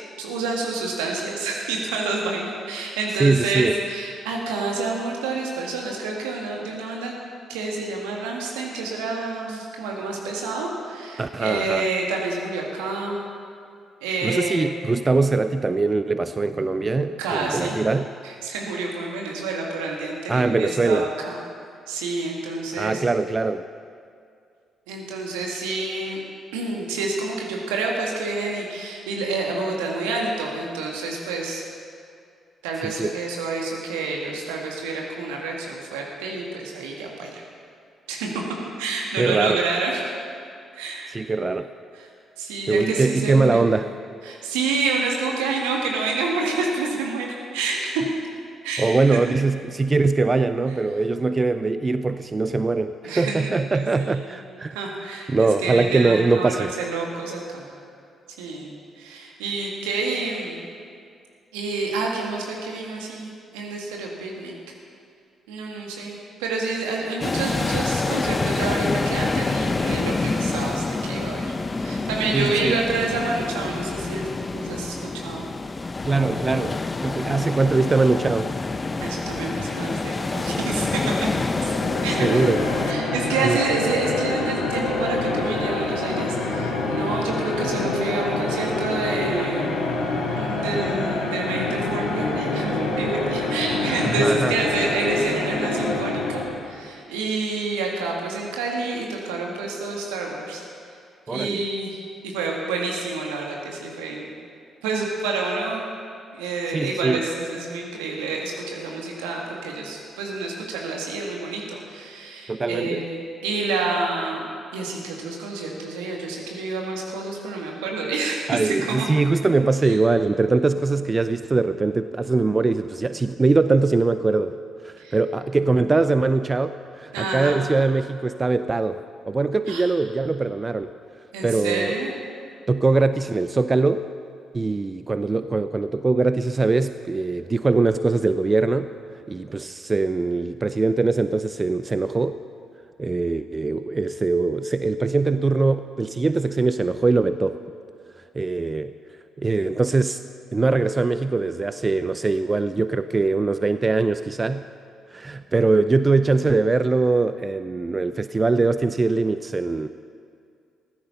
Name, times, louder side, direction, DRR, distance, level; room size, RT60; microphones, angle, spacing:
voice 1, 0.2-7.1 7.5-13.2 14.0-14.7 17.2-17.8 18.2-21.4 21.9-23.0 24.9-26.2 26.5-31.6 32.6-37.4 38.1-38.3 38.8-40.0 40.7-41.2 42.0-42.1 42.4-43.6 44.2-47.3 47.5-48.0 48.6-49.2 53.0-54.4 54.7-57.7 58.4-58.7 59.0-60.6 61.5-64.6 65.5-74.3 74.5-74.9 75.2-75.5 79.0-81.0 82.0-82.5 82.8-89.7 90.4-100.6 101.3-102.0 102.2-104.3 104.8-105.9 106.3-119.1 119.8-120.0 125.0-125.1 127.1-127.6 129.7-129.8 131.3-132.1, right 3 dB, 80° right, 0 dB, 1.9 m, -28 dB
voice 2, 3.2-3.8 11.2-11.9 14.2-18.1 20.3-21.1 22.7-23.7 32.8-33.2 39.2-39.6 41.1-41.7 42.7-43.9 48.8-54.8 55.3-56.7 72.3-72.8 76.0-78.5 82.2-82.7 83.4-83.6 94.0-94.6 101.3-101.6 106.7-107.3 112.5-113.1 118.5-124.6 124.8-130.9 131.4-131.9 132.7-134.1 134.5-138.9 139.3-142.4 143.0-147.6 148.3-148.9 149.4-150.2 150.5-154.6 155.1-159.9, right 3 dB, 30° right, 11 dB, 0.5 m, -22 dB
sound 1, 67.2-82.9, left 3 dB, 30° left, 0.6 m, -27 dB
sound 2, 81.5-96.7, left 2 dB, 65° left, 2.9 m, -26 dB
15.0 x 13.0 x 5.6 m, 2.3 s
hypercardioid pair, 45°, 0 cm